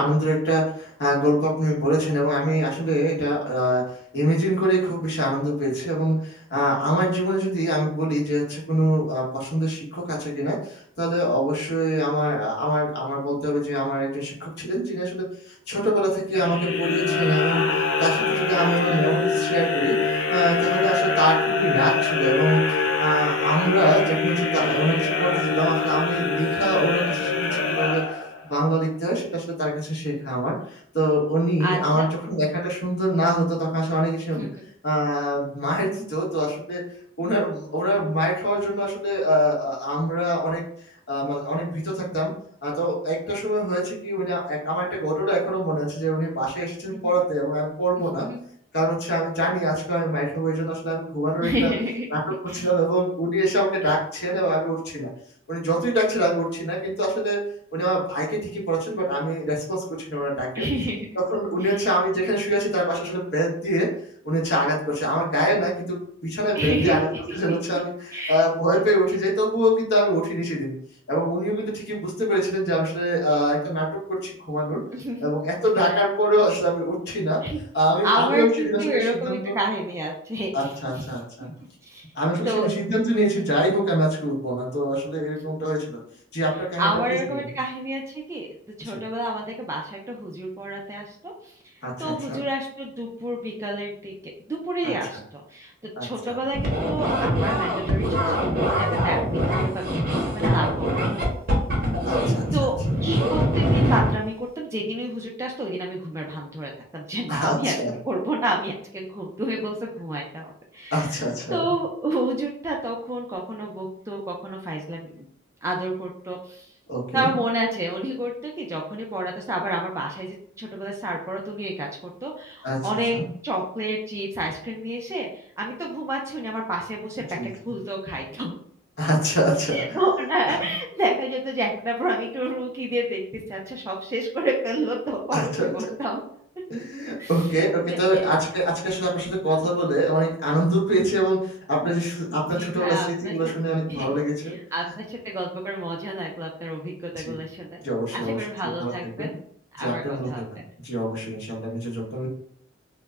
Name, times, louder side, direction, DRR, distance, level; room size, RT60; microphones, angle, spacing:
voice 1, 0.0-3.8 4.1-28.0 28.4-34.5 34.8-36.8 37.2-40.6 41.1-42.3 42.6-48.3 48.7-51.7 52.1-55.1 55.5-57.4 57.7-60.7 61.1-63.9 64.2-70.7 71.1-74.8 75.2-77.4 77.7-79.5 80.5-81.5 82.1-86.0 86.3-86.9 88.8-89.0 91.8-92.4 94.8-94.9 96.0-96.4 102.1-102.4 107.3-107.9 110.9-111.7 116.9-117.3 122.6-122.8 123.1-123.3 127.3-127.5 129.0-130.0 130.6-130.7 135.3-135.7 136.7-144.5 147.2-147.4 147.8-149.3 149.8-152.3, right 1 dB, 55° left, -3 dB, 0.9 m, -24 dB
sound 1, 16.3-28.6, left 5 dB, 75° left, 0.4 m, -24 dB
voice 2, 18.5-19.0 23.6-24.0 31.6-32.1 34.3-34.6 46.9-47.1 48.2-48.4 51.4-52.1 52.5-52.7 53.8-53.9 60.5-61.1 61.6-61.8 66.5-67.4 68.1-68.4 74.9-75.3 75.8-75.9 77.4-77.6 78.0-81.0 81.4-81.5 81.9-82.0 82.4-82.7 83.3-83.6 86.8-88.5 88.8-91.5 92.0-94.1 94.5-101.2 101.8-101.9 102.5-107.7 108.0-110.5 110.7-111.2 111.5-115.3 115.6-116.7 117.1-123.2 123.4-127.4 127.6-128.5 129.7-136.2 137.2-137.3 137.9-138.3 141.8-141.9 142.3-143.5 143.8-147.8 148.1-149.4 149.7-150.4, right 1 dB, 15° right, 0 dB, 0.3 m, -29 dB
sound 2, 96.5-104.2, equal, 50° right, 0.7 m, -23 dB
2.1 x 2.1 x 3.4 m, 0.63 s
head